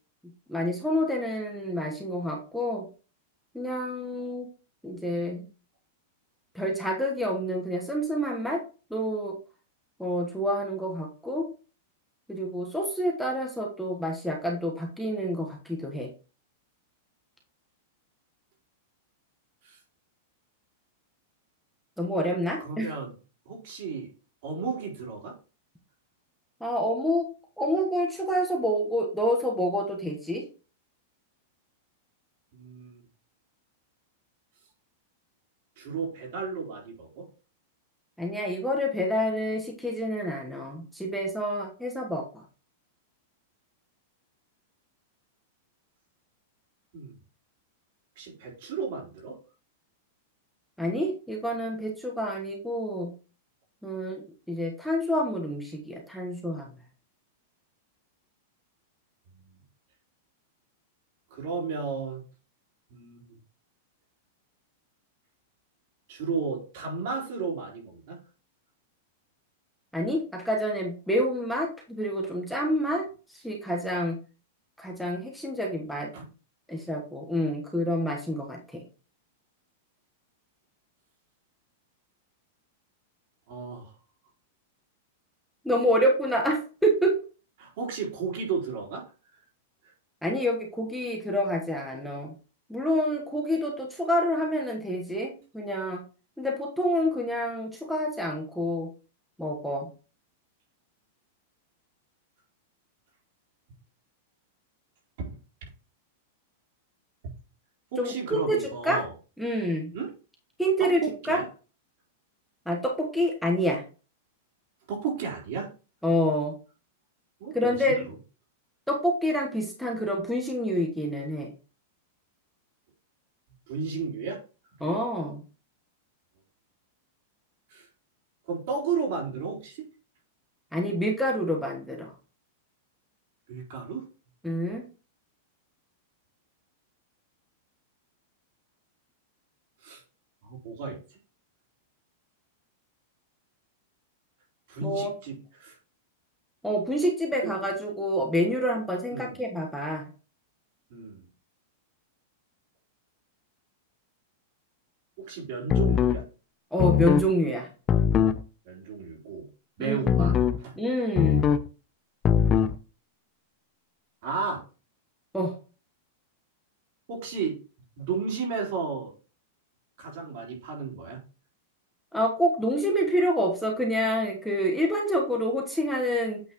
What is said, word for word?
많이 선호되는 맛인 것 같고 그냥 인제 별 자극이 없는 그냥 슴슴한 맛도 어 좋아하는 것 같고 그리고 소스에 따라서 또 맛이 약간 또 바뀌는 것 같기도 해. 너무 어렵나? 그러면 혹시 어묵이 들어가? 아 어묵 어묵을 추가해서 먹어 넣어서 먹어도 되지. 음, 주로 배달로 많이 먹어? 아니야, 이거를 배달을 시키지는 않아. 집에서 해서 먹어. 음, 혹시 배추로 만들어? 아니, 이거는 배추가 아니고, 음, 이제 탄수화물 음식이야, 탄수화물. 그러면 음, 주로 단맛으로 많이 먹나? 아니, 아까 전에 매운맛, 그리고 좀 짠맛이 가장, 가장 핵심적인 맛이라고, 음, 그런 맛인 것 같아. 어, 너무 어렵구나. 혹시 고기도 들어가? 아니, 여기 고기 들어가지 않아. 물론 고기도 또 추가를 하면은 되지. 그냥. 근데 보통은 그냥 추가하지 않고 먹어. 좀 혹시 힌트 그럼 줄까? 이거 음, 응? 힌트를 줄까? 떡볶이야? 아, 떡볶이? 아니야. 떡볶이 아니야? 어, 어, 뭐지 그런데 그럼? 떡볶이랑 비슷한 그런 분식류이기는 해. 분식류야? 어, 그럼 떡으로 만들어 혹시? 아니, 밀가루로 만들어. 밀가루? 응? 어, 뭐가 있지? 뭐, 분식집. 어, 분식집에 어, 가가지고 메뉴를 한번 음, 생각해 봐봐. 음. 혹시 면 종류야? 어, 면 종류야. 면 종류고 매운맛. 음, 음, 아, 어, 혹시 농심에서 가장 많이 파는 거야? 아, 꼭 농심일 필요가 없어. 그냥 그 일반적으로 호칭하는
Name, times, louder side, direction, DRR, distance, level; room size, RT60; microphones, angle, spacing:
voice 1, 0.5-2.8 3.5-4.5 4.8-5.4 6.5-8.6 8.9-9.3 10.0-11.5 12.3-16.1 22.0-22.9 26.6-27.3 27.6-30.4 38.2-42.4 50.8-53.1 53.8-54.2 54.5-56.7 69.9-74.2 74.8-76.1 76.7-78.8 85.6-87.2 90.2-92.3 92.7-96.0 96.4-98.9 99.4-99.9 108.0-109.0 109.4-109.9 110.6-111.4 112.7-113.8 116.0-116.5 117.5-118.1 118.9-121.5 124.8-125.4 130.7-132.1 134.4-134.8 144.8-145.1 146.6-150.1 156.7-157.7 159.8-160.3 160.8-161.5 165.3-165.5 172.1-176.4, equal, ahead, -1 dB, 1.2 m, -28 dB
voice 2, 22.6-23.1 23.5-24.1 24.4-25.4 32.5-33.0 35.8-37.3 46.9-47.1 48.2-49.4 61.3-62.2 62.9-63.4 66.1-68.2 76.1-76.2 83.5-83.9 87.6-89.1 105.2-105.4 107.9-109.1 109.9-110.1 110.8-111.4 114.9-115.7 117.4-117.9 123.7-124.4 127.7-127.9 128.5-129.8 133.5-134.1 139.8-140.0 140.4-141.0 144.7-145.8 147.4-147.5 149.1-149.3 150.9-151.2 155.2-156.3 158.7-159.5 159.8-160.7 164.2-164.6 167.1-167.6 168.0-169.1 170.0-171.2, right 5 dB, 55° right, -2 dB, 4.0 m, -33 dB
sound 1, 155.7-156.2 156.8-157.3 157.9-158.4 160.1-160.6 161.2-161.7 162.2-162.8, left 8 dB, 25° left, 0.5 m, -21 dB
8.5 x 5.7 x 3.0 m, 0.34 s
supercardioid pair, 155°, 0 cm